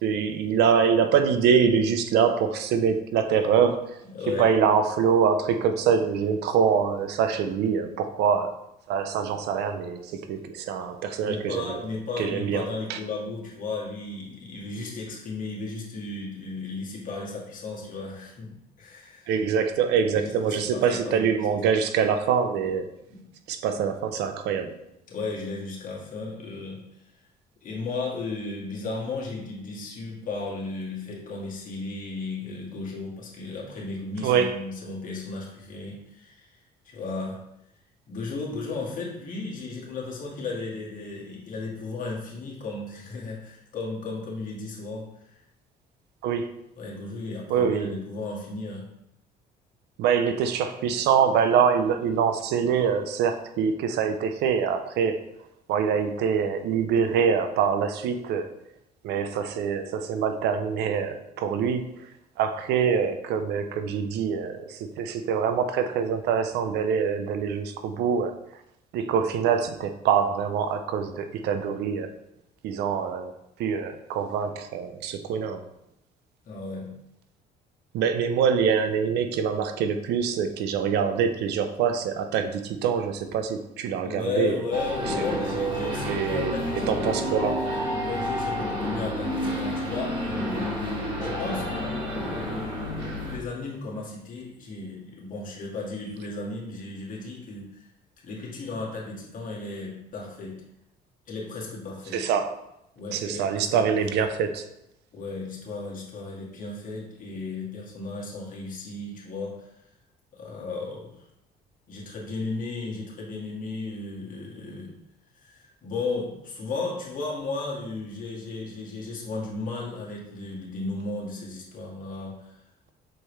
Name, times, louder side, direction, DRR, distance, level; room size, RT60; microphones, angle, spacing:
voice 1, 0.0-4.0 4.4-8.5 8.9-11.8 12.2-13.0 19.3-22.9 23.5-24.8 34.2-34.6 46.2-46.5 47.5-47.9 50.0-55.2 55.7-58.5 59.0-61.9 62.4-68.3 68.9-72.1 72.6-73.3 73.6-75.7 77.9-84.6 86.1-86.5 86.9-87.6 102.1-102.5 103.1-104.6, right 7 dB, 80° right, 8 dB, 0.6 m, -24 dB
voice 2, 4.1-4.5 11.2-19.3 20.1-21.6 23.1-23.2 25.1-26.8 27.6-36.6 36.8-37.4 38.1-45.4 46.8-48.9 76.5-76.9 84.0-87.1 88.0-90.7 91.2-97.9 98.2-100.6 101.3-102.2 103.0-104.2 105.1-109.7 110.3-111.3 111.9-115.0 115.3-122.6, left 3 dB, 50° left, -4 dB, 2.1 m, -35 dB
sound 1, 84.7-93.4, equal, 30° right, 2.2 m, -29 dB
6.7 x 4.3 x 3.3 m, 0.82 s
cardioid pair, 110°, 17 cm